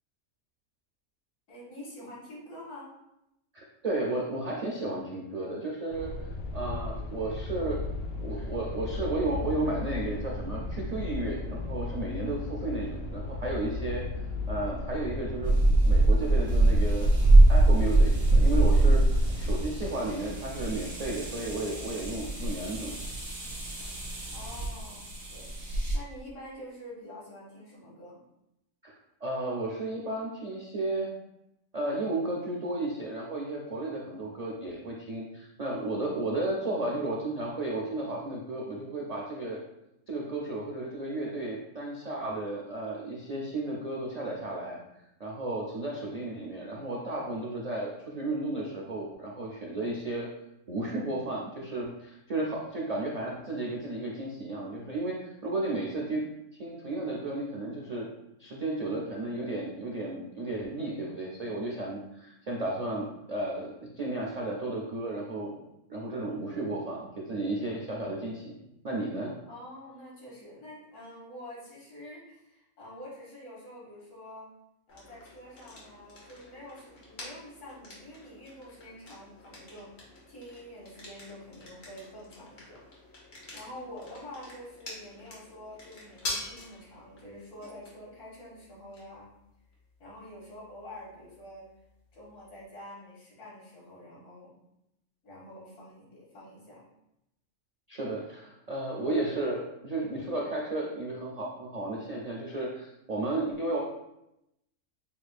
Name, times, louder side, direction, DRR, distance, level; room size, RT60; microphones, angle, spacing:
voice 1, 1.5-2.9 24.3-25.5 25.9-28.2 69.5-74.5 74.9-82.8 83.2-89.3 90.0-91.7 92.1-94.5 95.2-96.8 98.9-99.1, left 1 dB, 70° left, -6 dB, 1.9 m, -47 dB
voice 2, 3.5-7.8 8.2-14.0 14.5-15.5 15.8-17.1 17.5-22.9 28.8-29.0 29.2-31.1 31.7-39.6 40.1-44.8 45.2-50.3 50.7-56.2 56.6-58.1 58.4-65.6 65.9-68.5 68.8-69.3 97.9-103.8, right 2 dB, 80° right, -3 dB, 0.3 m, -33 dB
Viral Suspended Terra, 5.9-19.6, left 2 dB, 85° left, 1.1 m, -36 dB
sound 1, 15.4-25.9, right 2 dB, 60° right, 1.7 m, -23 dB
sound 2, 74.9-92.6, left 2 dB, 55° left, 1.3 m, -46 dB
6.8 x 2.5 x 2.3 m, 0.86 s
omnidirectional pair, 1.4 m